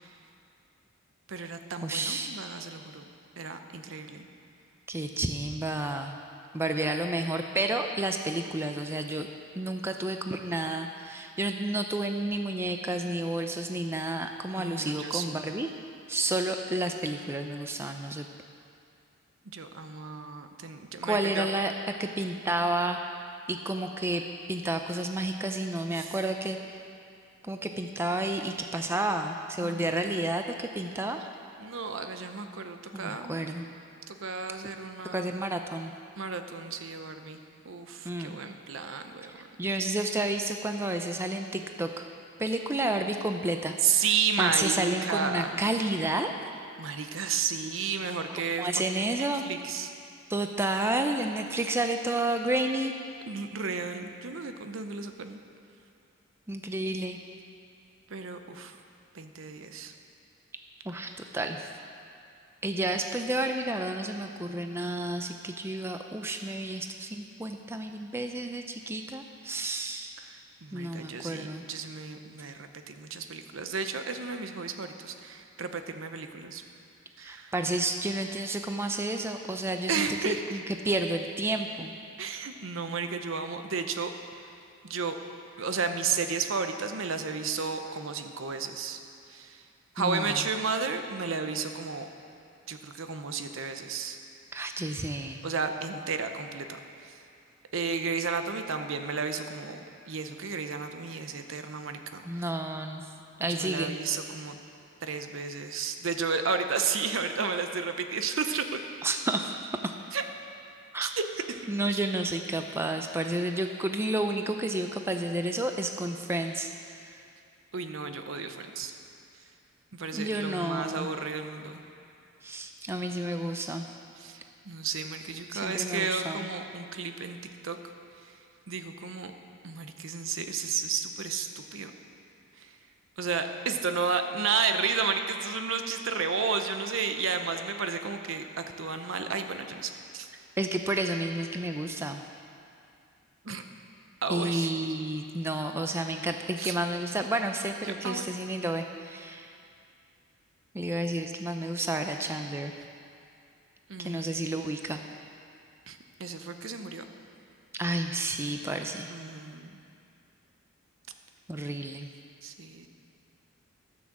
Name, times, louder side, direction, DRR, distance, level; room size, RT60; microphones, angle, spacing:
voice 1, 1.3-3.0 3.4-4.3 14.5-15.5 19.5-21.5 26.0-26.1 29.6-30.1 31.6-33.4 34.1-35.3 36.2-37.4 37.6-39.3 43.8-45.6 46.8-49.9 53.3-55.4 58.1-58.8 59.1-59.9 70.2-76.6 77.2-77.5 79.9-80.6 82.2-84.1 84.8-85.2 85.6-89.0 89.3-89.6 90.0-92.1 92.7-94.2 95.4-97.1 97.7-102.5 103.5-104.6 105.0-108.6 110.1-110.2 111.0-112.0 117.7-118.9 119.9-121.8 124.2-127.4 127.6-127.8 128.7-129.3 129.6-131.9 132.6-132.7 133.2-140.3 143.4-143.6 144.2-144.7 146.6-146.8 148.0-148.2 153.9-154.3 155.9-157.0 159.1-159.7 162.4-162.9, right 5 dB, 80° right, 7 dB, 0.7 m, -32 dB
voice 2, 1.8-2.3 4.9-6.1 6.5-9.3 9.5-15.7 16.1-18.3 21.0-21.7 22.0-23.0 23.5-24.2 24.5-26.8 27.4-31.2 32.9-33.7 35.1-35.9 38.0-38.4 39.6-42.1 42.4-46.3 48.3-49.4 50.3-52.9 56.5-57.2 60.9-61.7 62.6-70.1 70.7-71.6 77.2-81.9 90.0-90.4 94.5-95.4 102.2-103.0 103.4-103.9 109.0-109.9 110.9-111.1 111.7-117.1 120.1-121.1 122.4-123.9 125.5-126.5 140.6-142.2 144.3-149.5 150.7-152.7 154.0-155.0 157.8-159.1 161.5-162.1, right 1 dB, 10° right, 5 dB, 0.5 m, -31 dB
13.0 x 6.3 x 7.2 m, 2.5 s
head